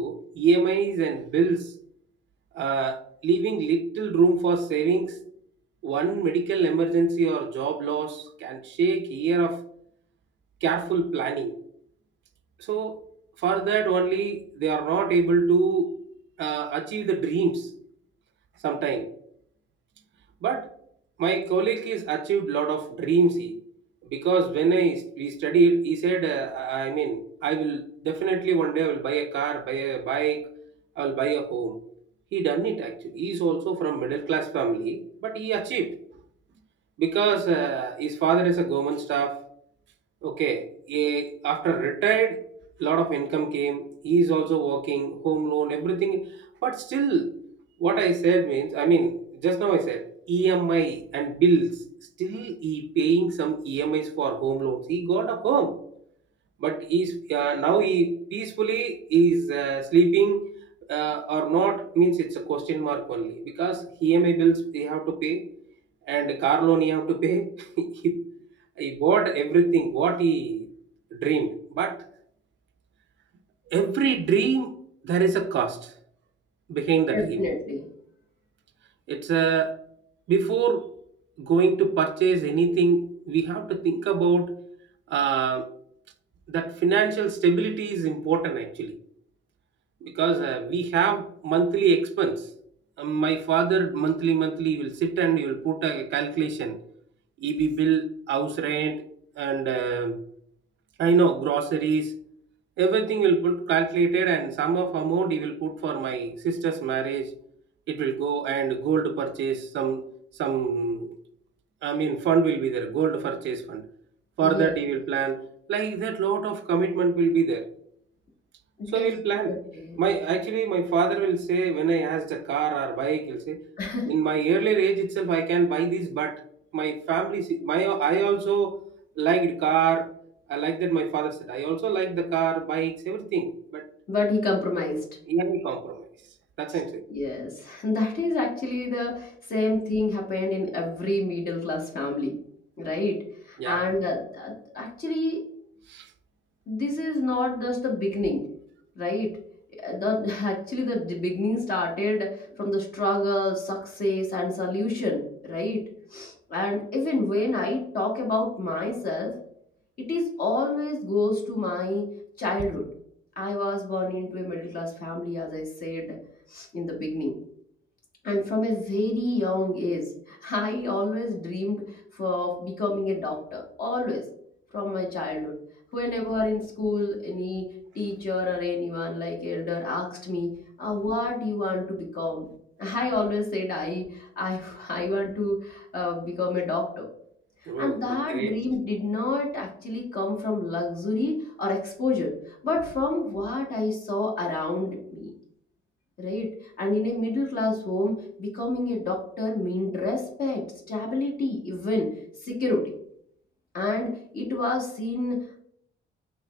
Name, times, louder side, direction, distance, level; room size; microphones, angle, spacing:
voice 1, 0.0-1.7 2.5-5.1 5.8-9.6 10.6-11.5 12.6-13.0 13.4-15.9 16.4-17.7 18.6-19.1 20.4-20.7 21.2-23.6 24.1-30.4 31.0-31.8 32.3-35.9 37.0-39.4 40.2-42.4 42.8-46.2 46.6-47.3 47.8-50.0 50.3-51.7 52.2-55.7 56.6-60.4 60.9-65.4 66.1-68.2 68.8-70.7 71.1-72.0 73.7-74.7 75.0-75.9 76.7-77.4 79.1-79.7 80.3-80.8 81.4-84.5 85.1-85.7 86.5-88.9 90.0-92.5 93.0-96.8 97.4-99.0 99.4-100.2 101.0-102.1 102.8-107.3 107.9-110.0 110.4-111.1 111.8-113.8 114.4-115.4 115.7-117.6 118.9-119.6 120.0-123.6 124.1-126.4 126.7-128.8 129.2-130.1 130.5-133.9 135.3-136.0 136.6-137.0 143.6-143.8 145.9-146.1 187.7-188.6, right 5 dB, 65° right, 0.5 m, -24 dB
voice 2, 77.1-77.9 114.4-114.7 118.8-119.1 119.4-120.0 123.8-124.1 134.1-135.0 136.7-136.8 137.1-142.4 142.8-143.2 143.4-145.4 146.7-148.5 149.0-149.3 149.8-155.8 156.1-159.4 160.0-162.1 162.4-162.9 163.4-166.2 166.5-167.4 168.2-174.2 174.7-175.6 175.9-177.7 177.9-180.5 180.8-182.5 182.8-187.1 187.6-195.3 196.2-202.1 202.4-202.9 203.7-205.6, left 2 dB, 45° left, 1.1 m, -28 dB
4.9 x 3.0 x 2.3 m
cardioid pair, 90°, 20 cm